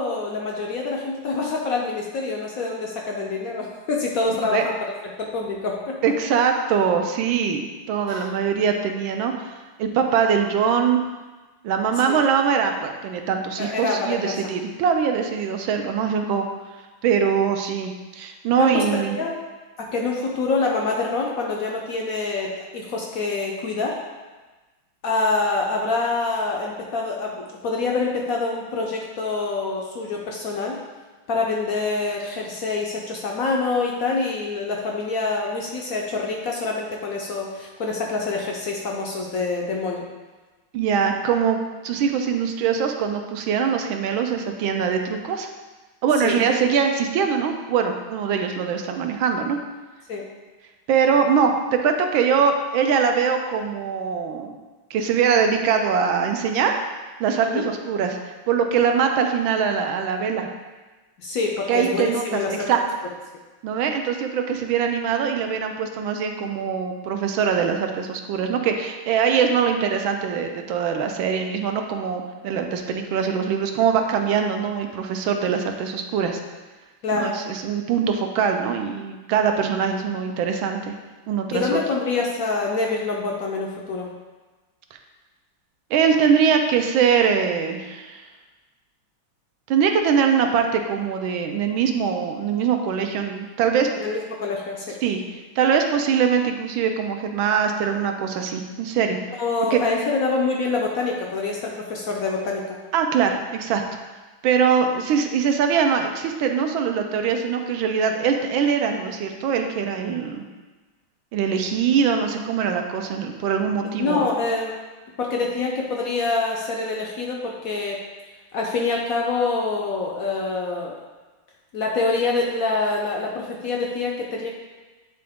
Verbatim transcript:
la mayoría de la gente trabaja para el ministerio, no sé de dónde sacan el dinero, si todos trabajan Eh, para el sector público. Exacto, sí, toda la mayoría tenía, ¿no? El papá del John, la mamá, bueno, la Sí, mamá era, bueno, tenía tantos hijos era y había para casa. decidido, claro, había decidido hacerlo, ¿no? Yo, pero sí, ¿Yo no, y apostaría a que en un futuro la mamá de Ron, cuando ya no tiene hijos que cuidar, ah, habrá empezado, ah, podría haber empezado un proyecto suyo personal para vender jerseys hechos a mano y tal, y la familia Weasley se ha hecho rica solamente con eso, con esa clase de jerseys famosos de, de moño. ya, como sus hijos industriosos cuando pusieron los gemelos esa tienda de trucos, o bueno, en realidad Sí, seguía existiendo, ¿no? Bueno, uno de ellos lo debe estar manejando, ¿no? sí. Pero no, te cuento que yo, ella la veo como que se hubiera dedicado a enseñar las artes Ujú. oscuras, por lo que la mata al final a la, a la vela, Sí, que porque es ahí te buenísimo en notas, las artes exacto, oscuras. Sí. ¿no ve? Entonces yo creo que se hubiera animado y le hubieran puesto más bien como profesora de las artes oscuras, ¿no? Que eh, ahí es no lo interesante de, de toda la serie mismo, ¿no? Como de la- las películas y los libros, cómo va cambiando, ¿no? El profesor de las artes oscuras, ¿no? Es, Claro. es un punto focal, ¿no? Y cada personaje es uno interesante, uno ¿Y tras dónde otro. pondrías a Neville Longbottom en un futuro? Él tendría que ser, eh, tendría que tener una parte como de, en el mismo, en el mismo colegio, tal vez, En el mismo colegio, sí. sí, tal vez posiblemente inclusive como headmaster o una cosa así, en serio. O a él Porque, se le daba muy bien la botánica, podría ser profesor de botánica. ah, claro, exacto. Pero, sí, y se sabía, no, existe no solo la teoría, sino que en realidad él, él era, ¿no es cierto? Él que era el, el elegido, no sé cómo era la cosa, por algún No, motivo. eh, porque decía que podría ser el elegido porque al fin y al cabo eh, la teoría, de, la, la, la profecía decía que tenía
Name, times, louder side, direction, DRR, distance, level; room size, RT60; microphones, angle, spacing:
voice 1, 0.0-4.7 5.2-6.0 8.1-8.3 12.1-12.2 13.6-14.3 18.6-19.3 19.8-24.0 25.0-30.8 31.3-40.0 46.2-46.3 50.1-50.2 57.4-57.6 61.2-62.5 77.0-77.3 81.5-84.1 94.0-94.9 99.4-102.8 114.0-114.7 115.2-118.0 118.5-120.9 121.7-124.5, left 3 dB, 70° left, -1 dB, 0.8 m, -26 dB
voice 2, 6.0-9.5 9.8-11.0 11.6-16.5 17.0-19.2 40.7-41.6 41.8-45.5 46.0-49.6 50.9-54.6 54.9-56.8 57.2-60.5 61.7-62.8 63.6-76.4 77.1-80.9 81.3-81.7 85.9-88.2 89.7-93.9 95.0-99.2 99.6-99.8 102.9-103.8 104.4-110.4 111.3-114.3, right 7 dB, 80° right, 4 dB, 1.4 m, -22 dB
9.0 x 3.8 x 3.5 m, 1.2 s
omnidirectional pair, 2.2 m